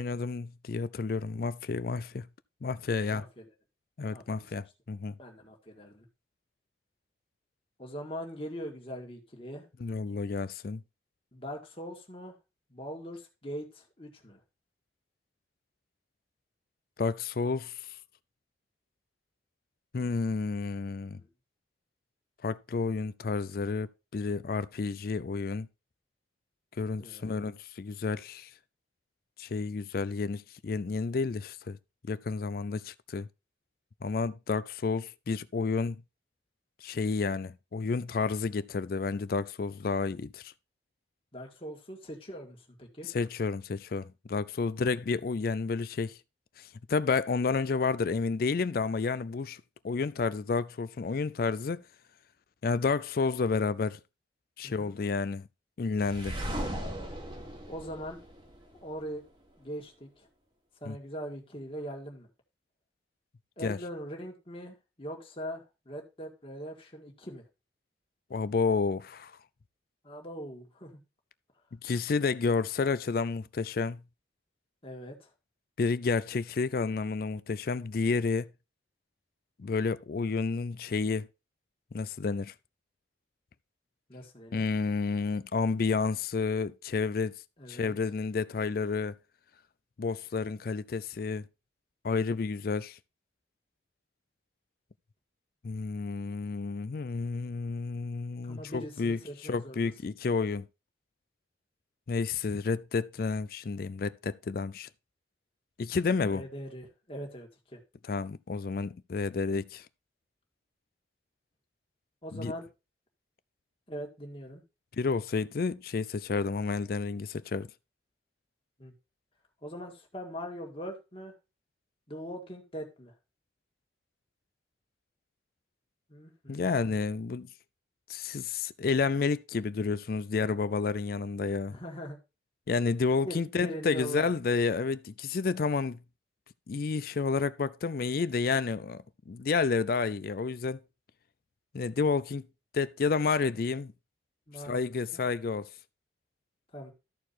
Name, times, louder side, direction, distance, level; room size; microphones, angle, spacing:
voice 1, 0.0-2.3 2.6-3.2 4.0-5.1 9.8-10.8 17.0-17.9 19.9-21.2 22.4-23.9 24.1-25.7 26.8-28.5 29.4-31.8 32.0-33.3 34.0-36.0 36.8-40.5 43.0-46.1 46.6-51.8 52.6-54.0 54.6-55.5 55.8-56.4 60.9-61.0 63.6-63.8 68.3-69.3 71.8-74.0 75.8-78.5 79.6-81.3 81.9-82.5 84.5-87.3 87.7-89.2 90.0-91.4 92.0-93.0 95.6-100.7 102.1-104.9 105.8-106.4 108.1-109.9 112.3-112.5 115.0-117.7 126.5-127.5 128.1-131.7 132.7-136.0 136.7-140.8 141.7-142.4 142.7-143.9 144.6-145.7, left 4 dB, 50° left, 0.4 m, -30 dB
voice 2, 3.1-3.5 4.1-4.5 5.2-6.1 7.8-9.6 11.3-12.3 12.7-14.4 21.0-21.3 27.0-27.3 41.3-43.1 54.6-54.9 57.7-58.2 58.8-59.2 59.6-60.3 60.8-62.3 63.6-67.4 70.0-71.0 74.8-75.3 84.1-84.6 87.6-87.9 98.4-99.9 106.3-107.8 112.2-112.7 113.9-114.6 118.8-118.9 119.6-121.3 122.1-123.1 126.1-127.0 131.7-132.2 133.2-134.3 144.5-145.2 146.7-146.9, equal, 30° left, 1.9 m, -41 dB
sound 1, 56.0-59.0, equal, 25° right, 1.5 m, -37 dB
13.5 x 4.6 x 4.2 m
head